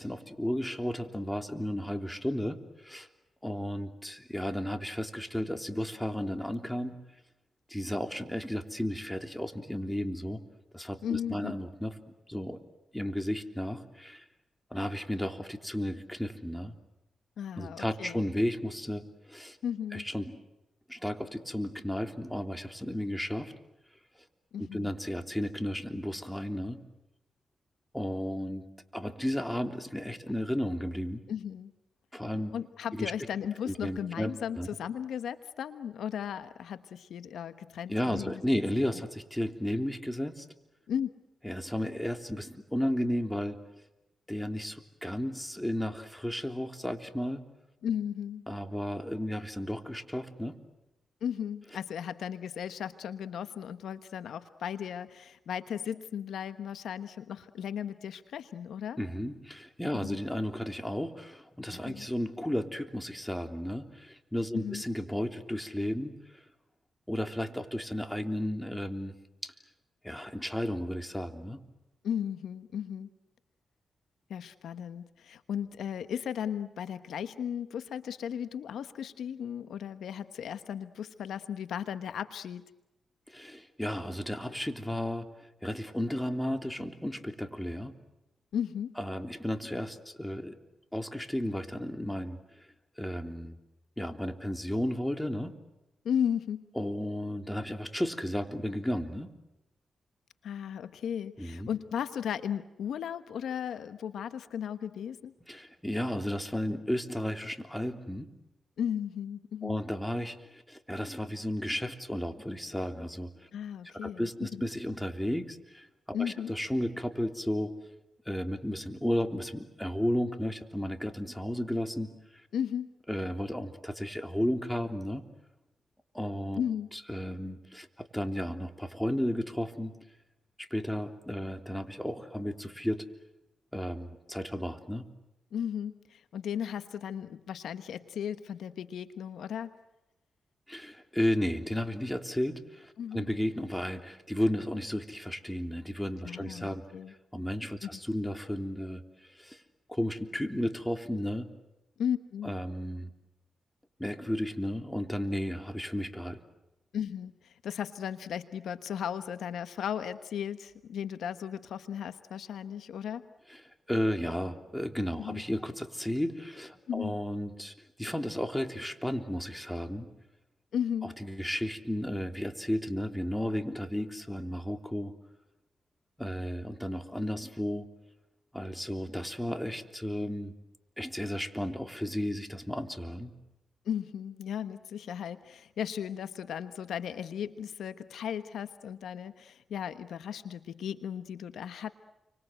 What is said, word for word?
dann auf die Uhr geschaut habe, dann war es irgendwie nur eine halbe Stunde. Und ja, dann habe ich festgestellt, als die Busfahrerin dann ankam, die sah auch schon ehrlich gesagt ziemlich fertig aus mit ihrem Leben so. Das war zumindest mein Mhm. Eindruck, ne? So ihrem Gesicht nach. Und da habe ich mir doch auf die Zunge gekniffen, ne? Also Ah, tat okay. schon weh, ich musste echt Mhm. schon stark auf die Zunge kneifen, aber ich habe es dann irgendwie geschafft und bin Mhm. dann ja, zähneknirschend in den Bus rein, ne? Und aber dieser Abend ist mir echt in Erinnerung geblieben, Mhm. vor allem Und die habt ihr euch dann Geschichte im von Bus noch dem Fremden, gemeinsam ne? zusammengesetzt dann oder hat sich jeder getrennt Ja, also ne, hingesetzt? Elias hat sich direkt neben mich gesetzt. Mhm. Ja, das war mir erst so 'n bisschen unangenehm, weil der nicht so ganz, äh, nach Frische roch, sage ich mal. Mhm. Aber irgendwie habe ich's dann doch geschafft, ne? Mhm. Also, er hat deine Gesellschaft schon genossen und wollte dann auch bei dir weiter sitzen bleiben wahrscheinlich und noch länger mit dir sprechen, oder? Mhm. Ja, also den Mhm. Eindruck hatte ich auch. Und das war eigentlich Mhm. so 'n cooler Typ, muss ich sagen, ne? Nur so 'n bisschen Mhm. gebeutelt durchs Leben oder vielleicht auch durch seine eigenen, ähm, ja, Entscheidungen, würde ich sagen, ne? Mhm, mhm. Ja, spannend. Und, äh, ist er dann bei der gleichen Bushaltestelle wie du ausgestiegen oder wer hat zuerst dann den Bus verlassen? Wie war dann der Abschied? Ja, also der Abschied war relativ undramatisch und unspektakulär. Mhm. Ähm, ich bin dann zuerst, äh, ausgestiegen, weil ich dann in mein ähm, ja, meine Pension wollte, ne? Mhm. Und dann habe ich einfach tschüss gesagt und bin gegangen, ne? Ah, okay. Mhm. Und warst du da im Urlaub oder wo war das genau gewesen? Ja, also das war in den österreichischen Alpen Mhm, mhm. und da war ich ja, das war wie so 'n Geschäftsurlaub, würde ich sagen. Also, Ah, ich war da okay. Mhm. businessmäßig unterwegs, aber ich habe das Mhm. schon gekoppelt so, äh, mit 'n bisschen Urlaub, 'n bisschen Erholung, ne? Ich habe dann meine Gattin zu Hause gelassen, Mhm. äh, wollte auch tatsächlich Erholung haben, ne? Mhm. Und, ähm, habe dann, ja, noch paar Freunde getroffen. Später, äh, dann habe ich auch haben wir zu viert, ähm, Zeit verbracht, ne? Mhm. Und denen hast du dann wahrscheinlich erzählt von der Begegnung, oder? Äh, ne, denen habe ich nicht erzählt von den Mhm. Begegnungen, weil die würden das auch nicht so richtig verstehen, ne? Die würden wahrscheinlich Ah, sagen: okay. „Oh Mensch, was hast du Mhm. 'n da für 'n, äh, komischen Typen getroffen, ne? Mhm. Ähm, merkwürdig, ne?“ Und dann ne, habe ich für mich behalten. Mhm. Das hast du dann vielleicht lieber zu Hause deiner Frau erzählt, wen du da so getroffen hast wahrscheinlich, oder? Äh, ja, äh, genau, habe Mhm. ich ihr kurz erzählt Mhm. und die fand das auch relativ spannend, muss ich sagen. Auch die Mhm. Geschichten, äh, wie erzählte, ne, wie in Norwegen unterwegs war, in Marokko, äh, und dann noch anderswo. Also, das war echt, ähm echt sehr, sehr spannend, auch für sie, sich das mal anzuhören. Mhm. Ja, mit Sicherheit. Ja, schön, dass du dann so deine Erlebnisse geteilt hast und deine, ja, überraschende Begegnung, die du da hat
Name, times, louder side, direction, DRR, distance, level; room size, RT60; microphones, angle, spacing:
voice 1, 0.0-3.1 3.4-7.0 7.7-10.4 10.7-11.9 12.3-12.6 12.9-14.2 14.7-16.7 17.6-19.6 19.9-20.3 20.9-23.5 24.6-26.8 27.9-28.6 28.9-31.2 32.1-32.5 32.9-33.1 33.6-34.7 37.9-40.5 41.4-43.6 44.3-47.5 48.5-50.6 59.0-66.4 67.1-69.1 69.4-69.5 70.0-71.6 83.3-85.3 85.6-88.0 89.0-90.5 90.9-92.7 93.0-93.5 94.0-95.5 96.7-99.3 101.4-101.7 105.5-108.3 109.6-113.5 113.8-117.7 118.2-122.1 123.1-125.2 126.1-126.6 126.9-129.9 130.6-133.0 133.7-135.0 140.7-146.8 147.3-149.6 149.9-151.5 152.4-153.1 154.0-156.4 163.9-167.7 168.0-170.1 171.2-175.1 176.2-177.9 178.5-180.5 181.0-183.3, equal, 5° left, 7 dB, 3.3 m, -33 dB
voice 2, 11.0-11.5 17.4-18.2 19.6-20.1 24.5-24.9 31.3-31.7 32.5-38.4 40.9-41.1 47.8-48.5 51.2-59.0 60.0-60.2 61.8-62.1 64.5-64.8 72.0-73.1 74.3-82.6 88.5-89.0 96.0-96.6 100.4-105.3 108.8-109.8 113.5-114.6 116.1-116.5 122.5-122.9 126.6-126.9 135.5-139.7 143.0-143.3 146.2-147.1 147.8-147.9 152.0-152.5 156.9-163.3 165.2-165.4 166.9-167.1 170.7-171.2 183.8-191.9, left 8 dB, 85° left, 12 dB, 1.2 m, -36 dB
30.0 x 25.0 x 7.9 m, 0.95 s
cardioid pair, 60°, 0 cm